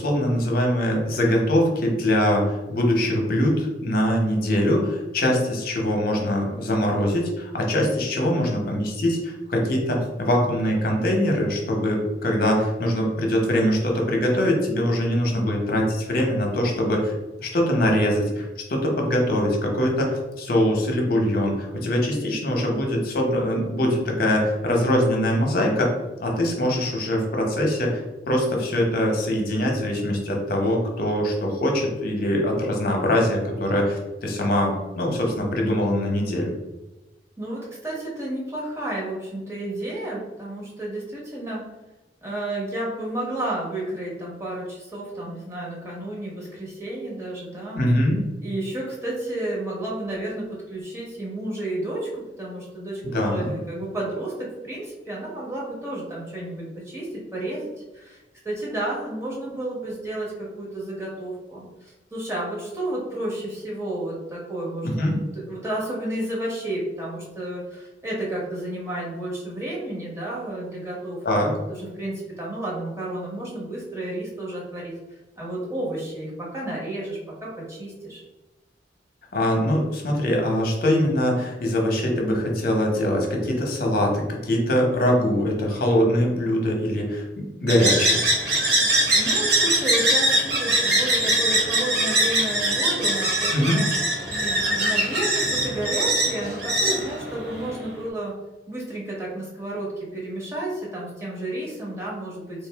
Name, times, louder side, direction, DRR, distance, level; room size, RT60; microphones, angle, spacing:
voice 1, 0.0-25.9 26.2-36.5 47.7-48.2 53.0-53.6 64.8-65.2 71.2-71.5 79.3-88.2 93.5-93.9, left 1 dB, 55° left, 1 dB, 0.8 m, -23 dB
voice 2, 37.4-41.6 42.2-47.8 48.4-58.2 58.4-71.5 71.8-74.9 75.4-78.2 89.1-93.9 94.4-98.4 98.7-102.7, right 1 dB, 15° right, -5 dB, 1.0 m, -31 dB
sound 1, 87.7-97.9, right 1 dB, 65° right, 0.8 m, -22 dB
3.3 x 2.6 x 3.4 m, 1.1 s
head